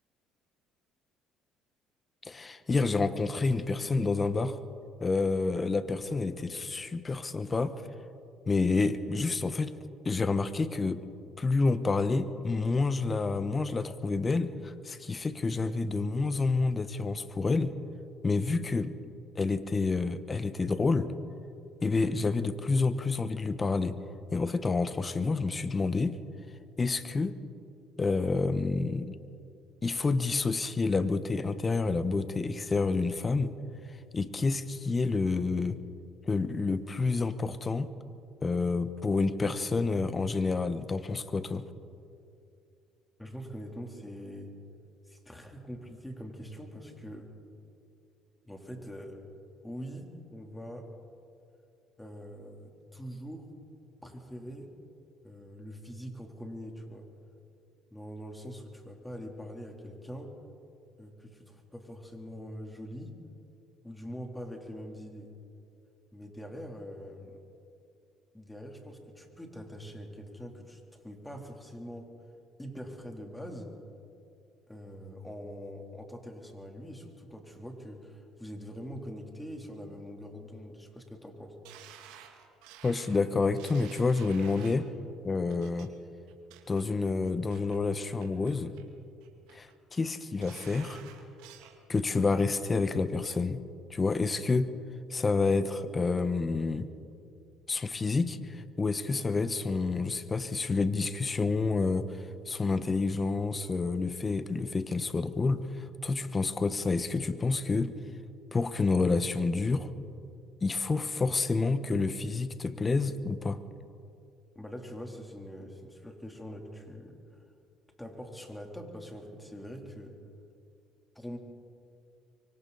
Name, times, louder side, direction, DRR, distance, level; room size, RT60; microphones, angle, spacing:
voice 1, 2.2-4.6 5.0-7.8 8.5-9.7 10.0-11.0 11.4-17.7 18.2-18.9 19.4-21.1 21.8-24.0 24.3-26.2 26.8-27.4 28.0-29.1 29.8-33.5 34.1-35.8 36.3-37.9 38.4-41.6 82.8-84.9 85.2-85.9 86.7-88.8 89.5-91.0 91.9-93.6 93.9-94.7 95.1-96.9 97.7-102.1 102.5-107.9 108.5-109.9 110.6-113.6, left 3 dB, 30° left, 12 dB, 1.2 m, -29 dB
voice 2, 43.2-44.5 45.1-47.3 48.4-49.2 49.6-50.9 52.0-53.5 54.0-54.7 55.2-57.1 57.9-60.3 61.0-63.1 63.8-65.3 66.1-67.4 68.3-72.1 72.6-73.7 74.7-81.6 114.5-117.4 118.0-120.2 121.1-121.4, equal, 5° left, 2 dB, 3.4 m, -43 dB
sound 1, 81.7-84.9 85.5-85.9 86.3-86.8 87.2-87.8 88.2-88.9 89.2-89.7 90.2-91.8 92.1-92.7 93.1-93.2, right 10 dB, 80° right, 2.1 m, -52 dB
25.5 x 24.0 x 4.2 m, 2.6 s
supercardioid pair, 70°, 0 cm